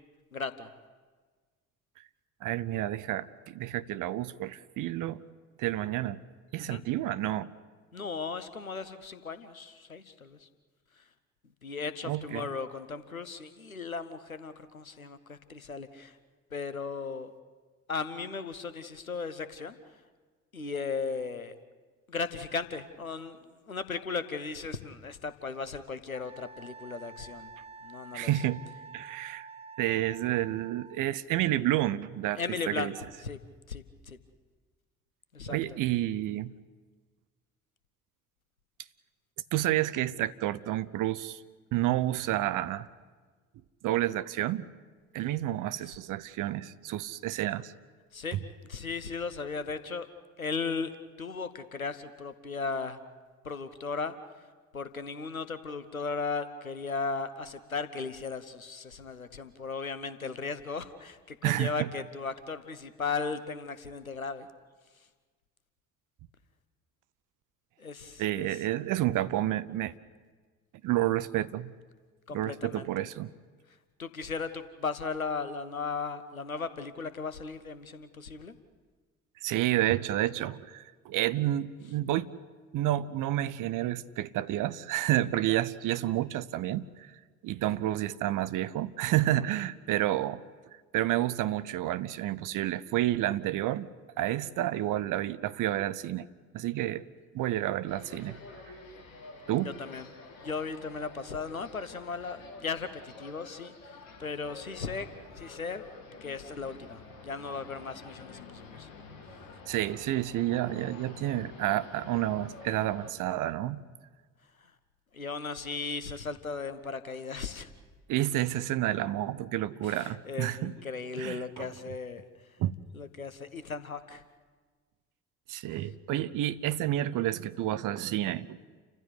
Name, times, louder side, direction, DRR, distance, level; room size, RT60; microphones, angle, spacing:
voice 1, 0.3-0.7 6.6-6.8 7.9-10.5 11.0-11.1 11.6-16.2 16.5-17.3 17.9-19.8 20.5-21.5 22.1-23.4 23.7-27.5 27.8-28.3 32.4-32.9 33.2-33.4 33.7-34.2 35.3-35.6 45.8-45.9 48.1-48.4 48.7-50.1 50.4-50.9 51.2-53.0 53.4-54.1 54.7-64.5 67.8-68.6 72.3-73.1 74.0-78.5 85.5-85.6 99.6-100.1 100.4-103.7 104.2-105.1 105.3-105.8 106.2-108.9 114.6-114.7 115.1-117.7 119.8-122.2 122.9-124.2 125.7-125.9, left 4 dB, 90° left, 12 dB, 0.9 m, -36 dB
voice 2, 2.4-5.2 5.6-6.2 6.5-7.5 12.0-12.5 28.1-28.6 28.9-29.5 29.8-32.4 32.7-32.9 35.5-36.5 39.5-41.4 41.7-42.9 43.8-44.7 45.1-47.7 48.3-48.4 61.4-61.9 68.2-69.9 70.8-71.7 72.3-73.3 79.4-82.3 82.7-87.1 87.4-90.4 90.9-93.9 94.2-96.3 96.5-97.0 97.3-98.4 99.5-99.7 109.7-113.8 118.1-120.7 121.2-121.7 122.6-122.7 125.5-128.6, right 14 dB, 50° right, 15 dB, 0.9 m, -30 dB
Wind instrument woodwind instrument, 26.1-31.0, right 4 dB, 15° right, 1.1 m, -48 dB
sound 1, 97.9-113.1, left 3 dB, 70° left, 2.8 m, -49 dB
29.5 x 15.0 x 8.2 m, 1.4 s
figure-of-eight pair, 45°, 40 cm